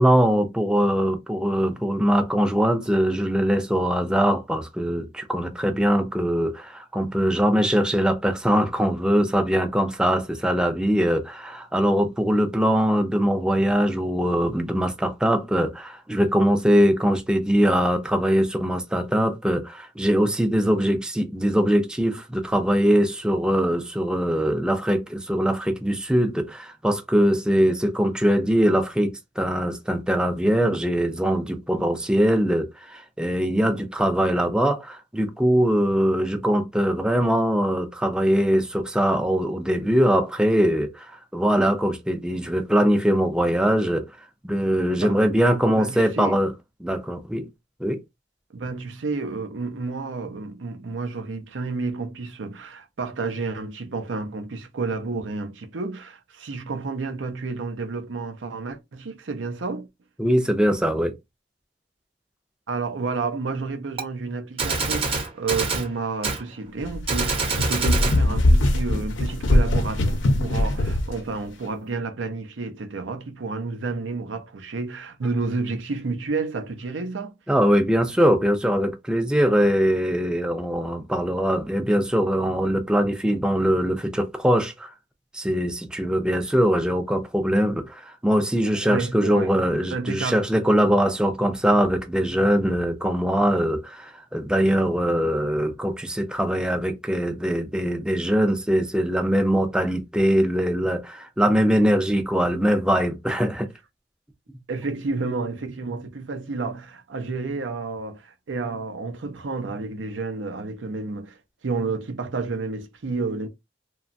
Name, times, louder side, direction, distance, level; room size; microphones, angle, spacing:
voice 1, 0.0-44.1 44.4-46.5 46.8-47.5 47.8-48.0 60.2-61.2 77.5-84.9 85.3-103.7, equal, 5° right, 0.4 m, -22 dB
voice 2, 45.7-46.4 48.5-59.9 62.7-77.3 88.8-89.6 89.9-90.4 104.7-111.4 111.6-113.5, right 3 dB, 85° right, 0.6 m, -30 dB
Gunshot gunfire, 64.0-64.1 64.6-65.9 66.2-66.4 67.1-68.2, right 3 dB, 30° right, 0.7 m, -25 dB
sound 1, 66.8-71.1, left 1 dB, 80° left, 0.6 m, -21 dB
2.9 x 2.2 x 2.5 m
head